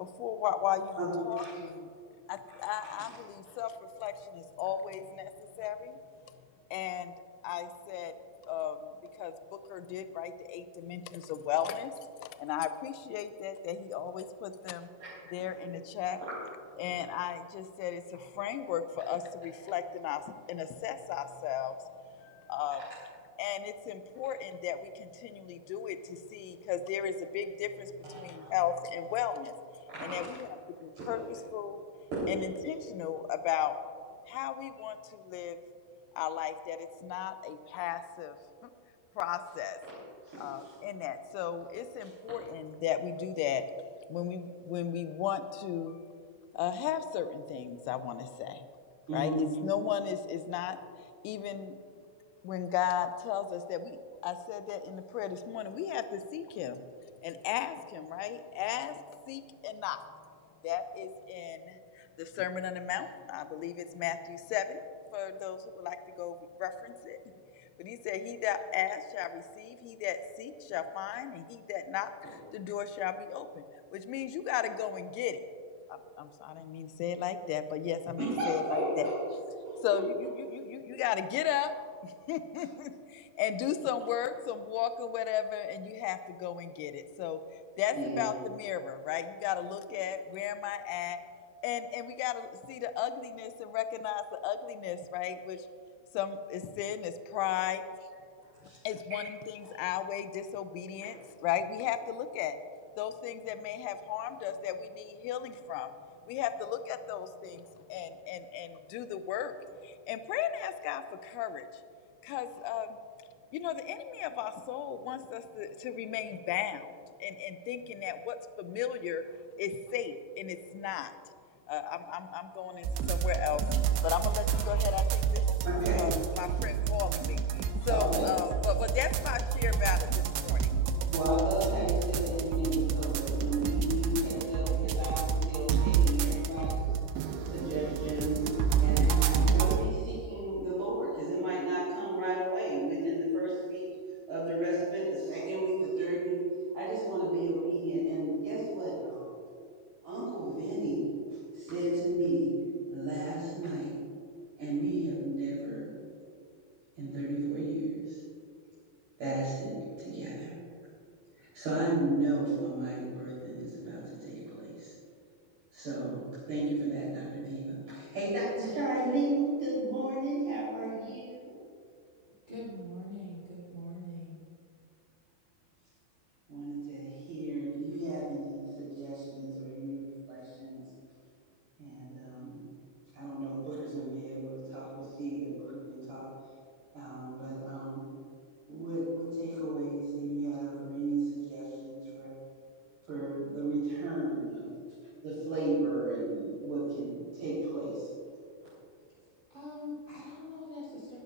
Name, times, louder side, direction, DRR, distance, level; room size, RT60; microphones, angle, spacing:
voice 1, 0.0-1.9 2.3-5.3 5.6-6.0 6.7-7.1 7.4-8.1 8.5-8.9 9.2-11.9 12.2-14.9 15.3-16.2 16.8-21.8 22.2-22.8 23.4-29.5 30.0-31.8 32.3-33.8 34.3-35.6 36.2-38.4 38.6-38.7 39.2-39.8 40.4-43.6 44.1-46.0 46.5-48.7 49.1-51.7 52.4-56.8 57.2-59.0 59.3-60.0 60.6-67.2 67.6-73.6 73.9-75.4 75.9-79.1 79.8-81.7 82.0-87.4 87.8-91.2 91.6-95.7 96.1-97.8 98.8-102.6 103.0-105.9 106.3-107.6 107.9-109.5 109.8-111.7 112.2-112.9 113.5-119.2 119.6-121.1 121.7-125.6 126.0-130.7, left 10 dB, 85° left, 10 dB, 2.8 m, -35 dB
voice 2, 28.0-28.5 29.9-30.2 32.1-32.2 40.2-40.7 49.1-49.4 78.2-79.1 79.6-79.8 87.9-88.2 98.6-98.8 99.6-99.7 125.6-126.2 127.9-128.3 131.1-136.9 137.5-138.5 138.8-143.8 144.3-146.4 146.7-149.3 150.0-152.5 152.9-153.9 154.6-155.9 157.0-158.2 159.2-160.5 161.5-164.9 165.7-166.2 166.5-171.5 176.5-180.8 181.8-182.7 183.1-186.3 186.9-188.0 188.7-192.3 193.1-194.7 195.2-198.1, right 1 dB, 50° right, -10 dB, 5.4 m, -33 dB
sound 1, 122.8-139.8, right 6 dB, 80° right, 2.9 m, -29 dB
voice 3, 172.5-174.4 199.5-201.2, left 1 dB, 20° right, -7 dB, 3.1 m, -43 dB
24.0 x 11.5 x 2.6 m, 2.4 s
omnidirectional pair, 5.9 m